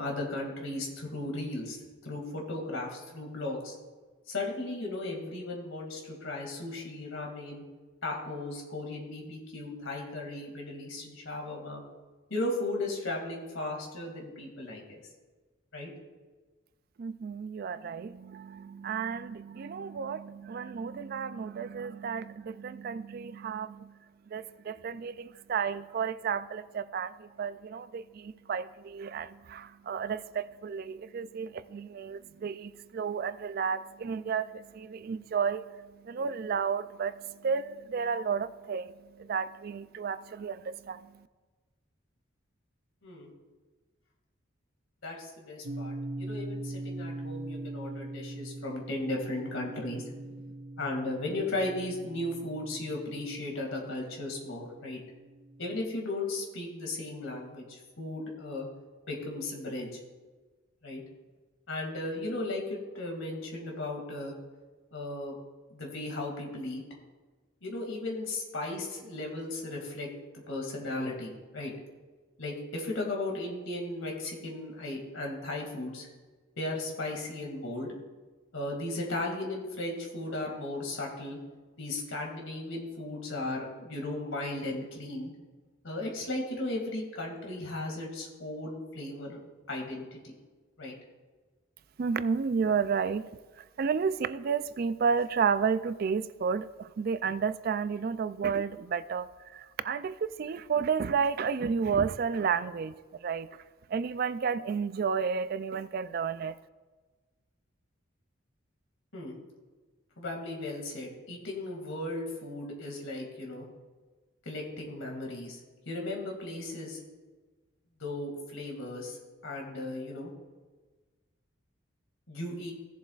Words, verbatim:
other countries through reels, through photographs, through blogs. Suddenly, you know, everyone wants to try sushi, ramen, tacos, Korean B B Q, Thai curry, Middle Eastern shawarma. You know, food is traveling faster than people, I guess, right? Mm-hmm, you are right. And you know what? One more thing I have noticed is that different country have this different eating style. For example, if Japan people, you know, they eat quietly and uh, respectfully. If you see in Italy meals, they eat slow and relaxed. In India, if you see, we enjoy, you know, loud, but still there are a lot of things that we need to actually understand. Hmm. That's the best part. You know, even sitting at home, you can order dishes from ten different countries. And uh, when you try these new foods, you appreciate other cultures more, right? Even if you don't speak the same language, food uh, becomes a bridge, right? And, uh, you know, like you uh, mentioned about uh, uh, the way how people eat, you know, even spice levels reflect the personality, right? Like if you talk about Indian, Mexican, I, and Thai foods, they are spicy and bold. Uh, these Italian and French food are more subtle. These Scandinavian foods are, you know, mild and clean. Uh, it's like, you know, every country has its own flavor identity, right? Mm-hmm, you are right. And when you see these people travel to taste food, they understand, you know, the world better. And if you see, food is like a universal language, right? Anyone can enjoy it, anyone can learn it. Hmm. Probably well said. Eating world food is like, you know, collecting memories. You remember places, though flavors, and, uh, you know, you eat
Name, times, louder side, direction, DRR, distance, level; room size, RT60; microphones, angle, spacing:
voice 1, 0.0-1.8 2.0-3.8 4.3-7.7 8.0-11.8 12.3-15.0 15.7-15.9 43.0-43.3 45.0-50.0 50.8-55.0 55.6-58.7 59.1-59.9 60.8-61.0 61.7-64.3 64.9-65.3 65.7-66.8 67.6-70.1 70.3-71.7 72.4-76.1 76.6-77.9 78.5-81.4 81.8-85.3 85.8-89.4 89.7-90.3 90.8-90.9 109.1-109.4 110.2-113.7 114.5-115.6 115.9-117.0 118.0-119.2 119.4-120.3 122.3-122.7, left 2 dB, 80° left, 0 dB, 2.3 m, -36 dB
voice 2, 17.0-41.3 92.0-93.3 93.6-102.9 103.2-103.5 103.9-106.6, right 6 dB, 50° right, 15 dB, 0.3 m, -32 dB
sound 1, 45.6-55.8, right 2 dB, 85° right, 1.4 m, -41 dB
17.0 x 7.2 x 2.4 m, 1.3 s
head